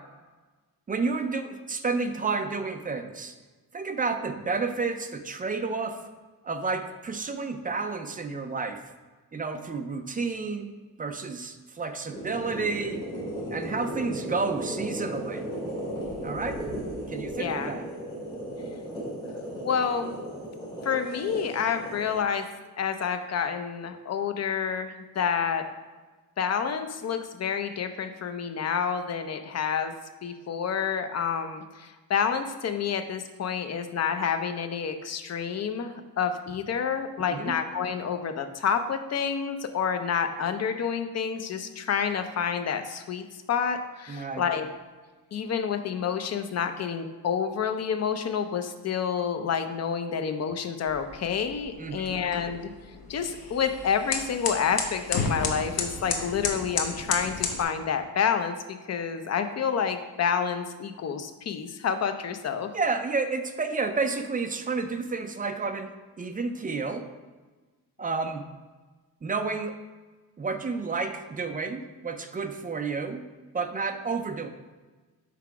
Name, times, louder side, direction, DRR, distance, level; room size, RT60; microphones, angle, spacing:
voice 1, 0.9-3.3 3.7-6.0 6.4-8.8 9.3-10.7 11.0-13.0 13.5-15.4 16.2-16.6 17.1-17.8 37.3-37.6 44.1-44.4 51.8-52.2 62.7-67.1 68.0-68.4 69.2-69.8 70.4-73.2 73.5-74.5, right 4 dB, 25° right, 7 dB, 0.3 m, -30 dB
sound 1, 12.1-22.2, right 1 dB, 10° left, 2.2 m, -35 dB
voice 2, 17.4-17.7 19.6-20.1 20.8-22.5 22.8-25.6 26.4-29.9 30.2-44.7 45.3-52.7 53.1-62.7, left 7 dB, 45° left, 7 dB, 0.5 m, -29 dB
sound 2, 50.8-57.6, left 4 dB, 65° left, 1.0 m, -33 dB
5.9 x 4.7 x 4.7 m, 1.3 s
wide cardioid pair, 170°, 38 cm